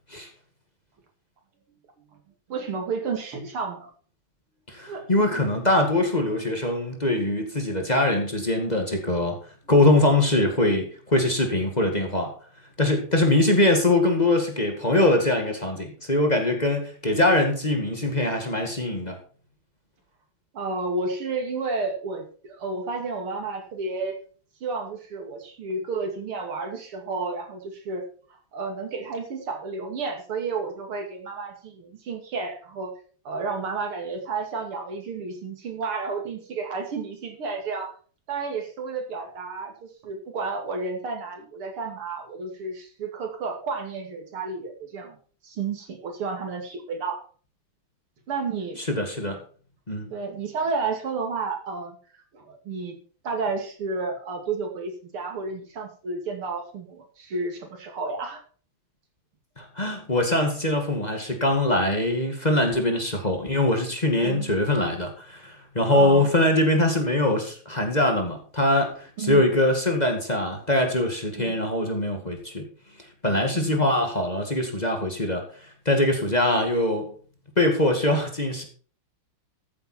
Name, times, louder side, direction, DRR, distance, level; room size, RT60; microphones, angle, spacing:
voice 1, 2.5-3.9 4.8-5.4 20.5-24.2 24.6-28.1 28.5-32.9 33.2-38.0 38.3-45.2 45.4-47.2 48.3-48.8 50.1-52.0 52.3-53.0 53.2-58.4 64.2-64.5 65.9-66.3 69.2-69.4 71.4-71.6 73.5-73.9, right 4 dB, 90° right, 4 dB, 3.3 m, -31 dB
voice 2, 4.7-9.4 9.7-12.3 12.8-19.2 48.9-49.4 49.9-50.1 59.6-72.6 73.2-77.1 77.6-78.6, left 1 dB, 20° left, 3 dB, 2.0 m, -23 dB
14.0 x 8.5 x 4.4 m, 0.41 s
omnidirectional pair, 2.3 m